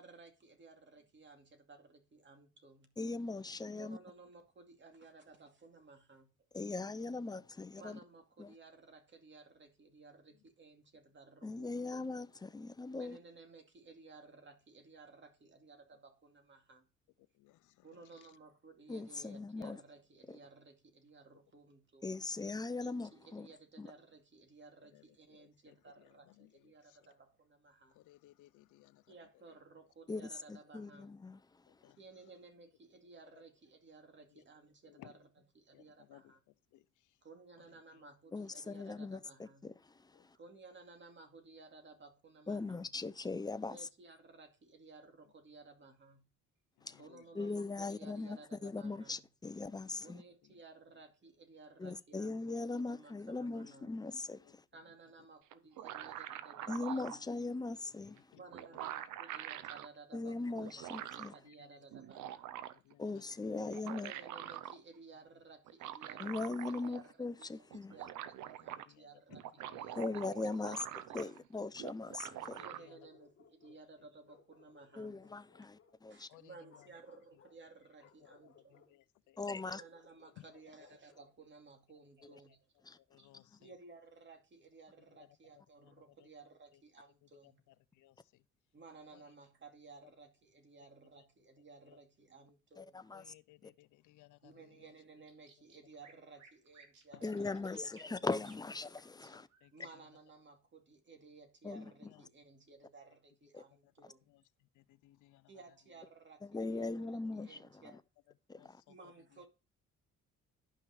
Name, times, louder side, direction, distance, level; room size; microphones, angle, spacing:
voice 1, 0.0-3.0 3.7-6.3 7.7-12.1 12.9-16.9 17.8-22.1 22.8-28.0 29.1-31.2 32.0-35.2 35.5-36.4 37.2-39.7 40.3-43.0 43.7-46.3 47.0-49.3 50.0-53.9 54.7-57.5 58.3-62.5 63.8-69.4 69.7-70.2 70.5-70.8 71.1-71.8 72.6-75.2 76.1-78.9 79.7-82.7 83.2-83.3 83.6-87.6 88.7-93.1 94.4-97.8 98.0-98.3 99.7-104.3 105.5-108.0 108.9-109.5, right 3 dB, 40° right, 2.4 m, -57 dB
voice 2, 3.0-4.0 6.5-8.0 8.4-8.5 11.4-13.2 18.9-19.8 20.3-20.4 22.0-23.5 23.8-23.9 30.1-31.8 38.3-40.4 42.5-43.8 46.8-47.0 47.3-50.2 51.8-54.6 56.7-58.4 60.1-61.3 63.0-64.1 66.2-68.0 70.0-70.8 71.1-72.6 75.0-76.3 79.4-79.8 82.2-82.3 82.9-83.0 92.8-93.2 93.6-93.7 97.2-99.5 101.6-101.9 103.5-103.6 106.4-108.0 108.5-108.8, left 3 dB, 15° left, 0.6 m, -40 dB
voice 3, 17.2-18.1 24.8-27.1 27.9-29.3 31.7-32.0 33.3-33.4 34.3-34.4 34.9-35.2 35.7-36.3 36.7-37.2 37.9-38.0 40.1-40.3 46.8-47.3 49.7-50.1 50.4-50.6 51.9-52.0 53.6-53.8 54.4-54.5 55.9-56.1 57.2-57.3 57.9-58.4 58.7-58.9 61.3-61.7 62.7-63.8 68.7-70.1 72.4-73.0 73.6-73.8 74.9-75.3 76.3-76.9 78.6-79.4 80.4-80.5 82.3-82.6 83.0-83.7 85.1-85.3 85.5-86.3 86.7-86.8 87.2-88.4 89.1-89.2 91.1-91.2 91.9-92.0 93.1-94.9 97.1-97.2 97.5-97.6 99.1-100.1 102.0-102.2 102.8-102.9 103.8-105.5 108.5-109.5, left 16 dB, 90° left, 0.6 m, -63 dB
slime monster noises, 55.5-57.2 58.2-58.3 58.5-59.9 60.6-61.4 61.9-62.9 63.6-64.8 65.7-67.1 67.4-67.5 67.7-68.9 69.3-71.5 71.8-72.8, right 12 dB, 90° right, 0.7 m, -45 dB
Bark, 72.2-73.8 74.3-76.0 76.6-77.6 78.0-78.9 79.7-81.4, left 6 dB, 50° left, 1.5 m, -65 dB
sound 1, 95.3-100.2, right 5 dB, 70° right, 2.4 m, -62 dB
11.0 x 5.7 x 4.9 m
cardioid pair, 90°, 30 cm